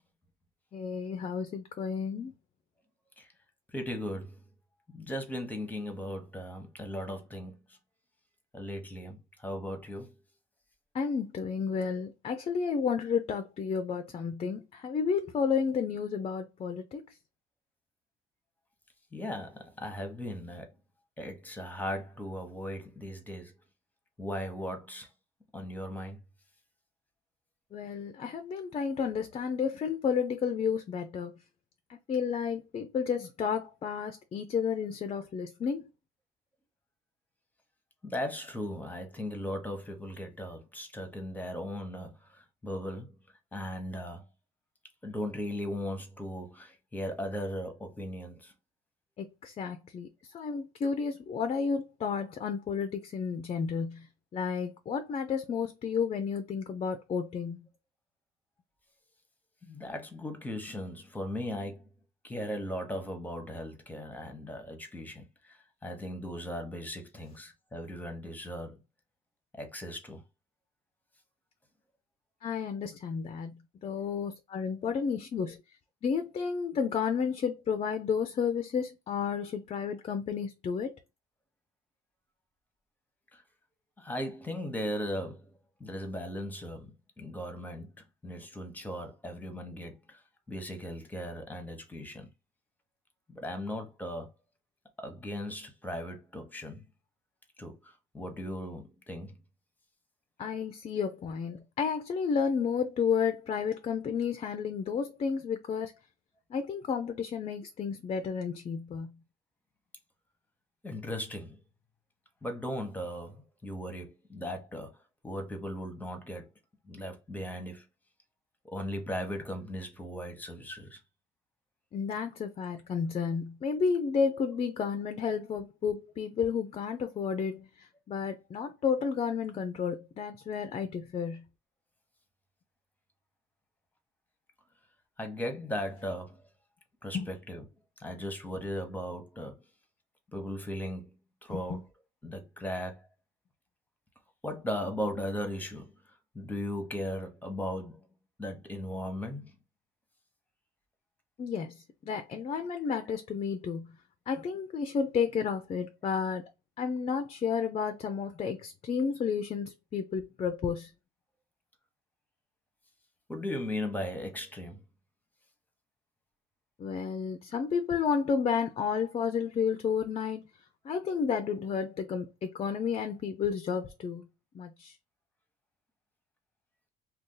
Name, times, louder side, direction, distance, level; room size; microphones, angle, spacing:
voice 1, 0.7-2.3 10.9-17.1 27.7-31.3 32.1-35.9 49.2-54.1 54.3-57.7 72.4-73.5 73.8-75.6 76.0-80.9 100.4-105.9 106.5-109.1 121.9-131.4 137.1-137.3 141.5-141.8 151.4-153.9 154.3-156.4 156.8-160.9 166.8-170.4 170.8-174.3 174.5-174.9, left 6 dB, 35° left, 0.5 m, -31 dB
voice 2, 3.7-4.4 4.9-7.8 8.5-10.1 19.1-20.7 21.2-23.5 24.2-25.1 25.5-26.2 38.0-43.1 43.5-44.2 45.0-48.5 59.6-61.8 62.2-68.8 69.5-70.2 83.3-83.4 84.0-85.5 85.8-87.9 88.2-90.2 90.5-92.3 93.3-94.3 95.0-96.8 97.6-99.3 101.5-101.6 110.8-111.6 112.4-115.0 115.2-116.5 116.8-117.8 118.6-121.0 135.2-136.4 137.0-137.6 138.0-139.5 140.3-141.1 141.4-141.8 142.2-143.1 144.4-145.9 146.3-148.1 148.4-149.5 163.3-164.8, left 1 dB, 10° left, 0.9 m, -37 dB
2.6 x 2.3 x 3.7 m
cardioid pair, 110°, 17 cm